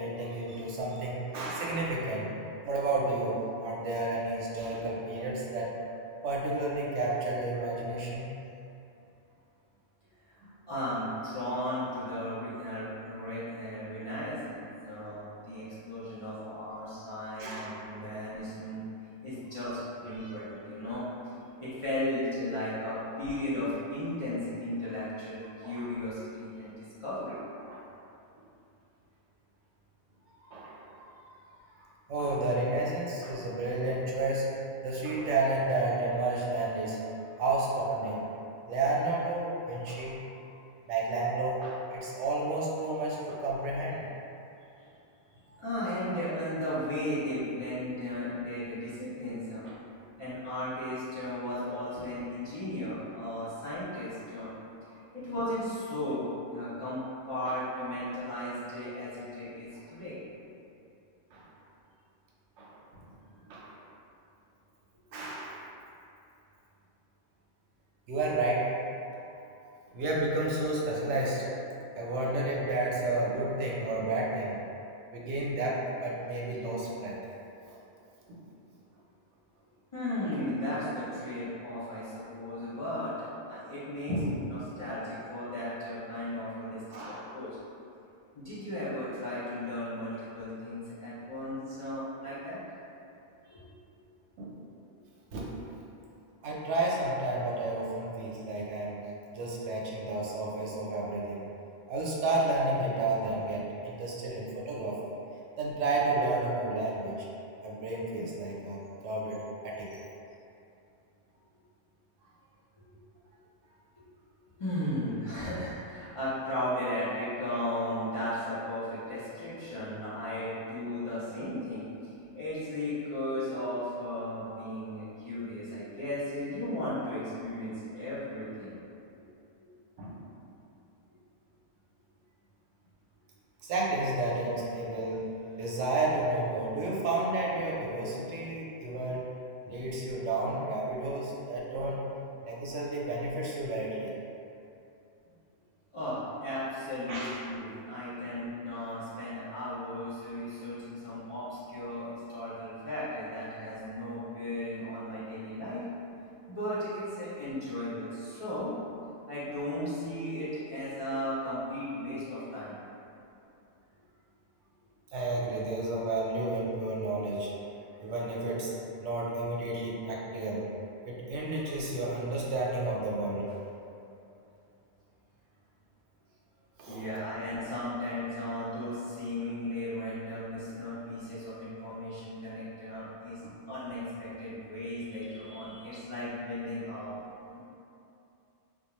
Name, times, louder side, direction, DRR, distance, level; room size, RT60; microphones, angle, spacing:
voice 1, 0.0-2.3 2.6-5.7 6.2-8.3 10.4-10.5 17.4-17.7 19.6-19.8 20.2-20.3 25.6-25.8 27.6-27.8 30.5-31.3 32.1-34.4 34.8-37.0 37.4-38.3 38.7-40.4 40.9-44.0 45.5-45.6 49.6-49.7 52.0-52.1 57.4-57.5 61.3-61.5 62.6-63.1 63.5-63.7 65.1-65.7 68.1-68.6 69.2-69.4 69.9-71.4 72.0-74.6 75.1-77.1 77.7-77.8 78.3-78.4 84.1-84.3 86.9-87.3 94.4-94.5 95.3-95.5 96.4-99.0 99.3-101.4 101.9-105.1 105.6-107.2 107.6-109.4 109.6-110.0 130.0-130.2 133.6-135.2 135.6-139.2 139.6-142.0 142.4-144.1 147.1-147.4 165.1-167.5 168.0-168.7 169.0-170.6 171.0-173.4 176.8-177.0 183.4-183.6, right 2 dB, 90° right, -4 dB, 0.9 m, -31 dB
voice 2, 10.3-18.8 19.2-21.1 21.6-27.4 45.6-49.7 50.2-54.5 55.1-57.0 57.3-60.2 79.9-84.4 84.8-87.5 88.3-92.6 93.4-93.7 114.6-121.9 122.3-128.7 145.9-155.8 156.5-158.7 159.3-162.8 176.9-183.4 183.7-187.2 187.5-187.6, left 1 dB, 40° left, -13 dB, 0.5 m, -35 dB
2.3 x 2.3 x 2.9 m, 2.7 s
omnidirectional pair, 1.2 m